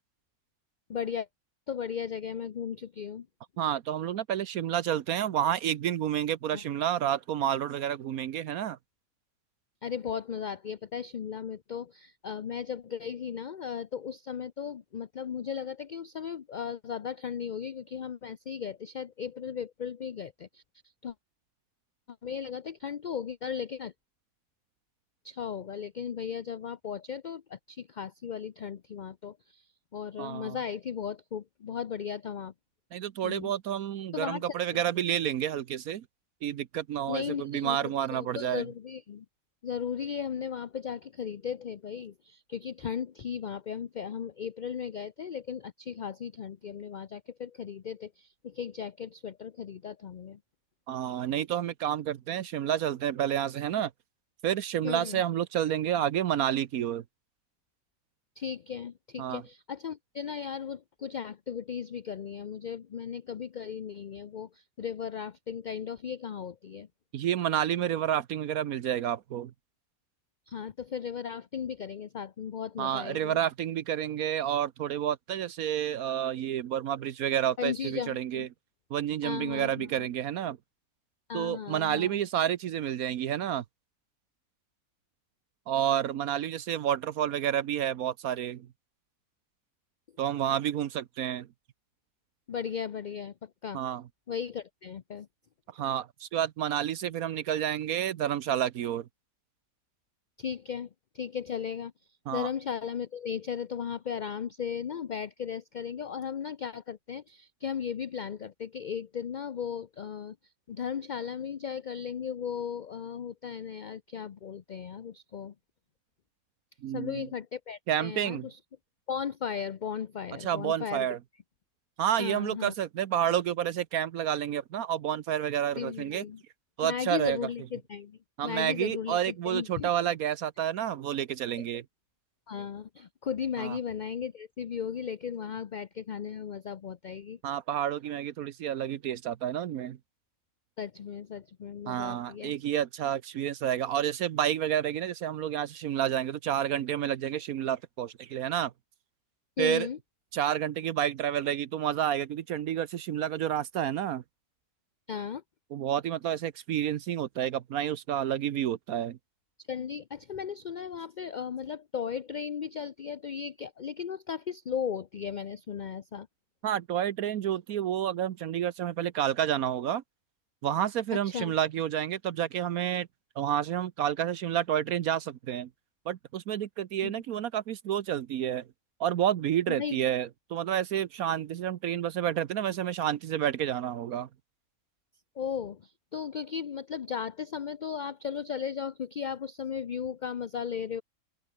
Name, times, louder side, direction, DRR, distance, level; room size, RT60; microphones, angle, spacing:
voice 1, 0.9-1.3 1.7-3.3 6.5-6.6 9.8-20.6 21.0-21.1 22.1-23.9 25.2-32.5 33.2-33.5 34.1-34.6 37.1-39.3 39.6-50.4 54.8-55.2 58.4-66.9 70.5-73.4 77.6-78.5 79.2-80.1 81.3-82.1 92.5-93.8 94.3-95.3 100.4-100.9 101.1-101.9 102.3-110.4 110.7-115.5 116.9-118.6 119.1-121.1 122.2-122.7 125.7-126.4 126.8-129.9 132.5-137.4 140.8-142.5 149.6-150.0 155.1-155.4 159.7-166.3 171.2-171.5 177.0-177.2 179.7-180.0 185.4-191.0, left 7 dB, 50° left, 0.6 m, -36 dB
voice 2, 3.6-8.8 30.2-30.6 32.9-36.0 36.4-38.6 50.9-53.9 54.4-57.0 59.2-59.4 67.1-69.5 72.8-78.5 78.9-80.6 81.3-83.6 85.7-88.7 90.2-91.5 93.7-94.0 95.7-99.1 102.3-102.5 116.8-117.3 117.9-118.5 120.4-121.2 122.0-126.2 126.8-127.4 128.4-131.8 133.6-133.8 137.4-140.0 141.9-148.7 149.6-149.9 150.3-154.2 155.7-159.2 166.6-170.0 170.6-173.1 173.4-175.7 176.1-178.6 179.0-184.3, right 10 dB, 80° right, 1.3 m, -30 dB
open air
omnidirectional pair, 1.5 m